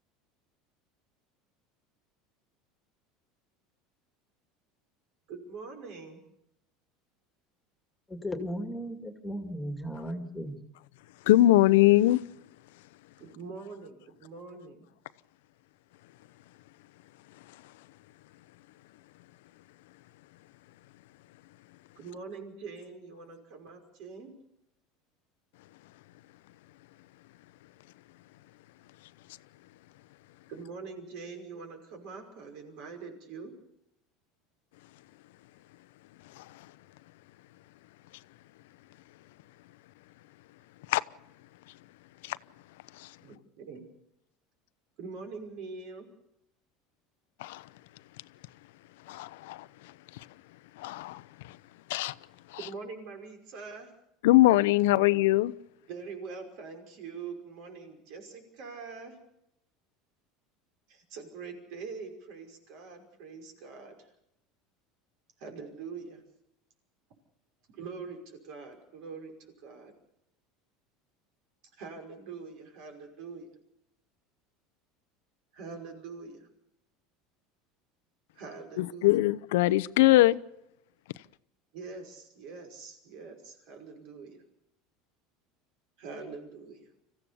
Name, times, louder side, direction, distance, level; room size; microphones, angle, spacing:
voice 1, 5.3-6.2 13.2-14.9 22.0-24.4 30.5-33.5 43.2-43.9 45.0-46.1 52.5-53.9 55.9-59.2 60.9-64.1 65.4-66.2 67.8-69.9 71.7-73.5 75.5-76.5 78.3-79.3 81.7-84.4 86.0-86.9, right 4 dB, 60° right, 5.5 m, -44 dB
voice 2, 8.1-10.6, equal, 5° left, 2.3 m, -36 dB
voice 3, 11.3-12.2 36.4-36.5 40.9-41.0 42.2-42.4 43.0-43.1 47.4-47.6 49.1-49.7 50.8-51.2 51.9-52.1 54.2-55.5 78.8-80.4, left 16 dB, 90° left, 0.7 m, -22 dB
26.0 x 15.5 x 7.1 m
supercardioid pair, 150°, 0 cm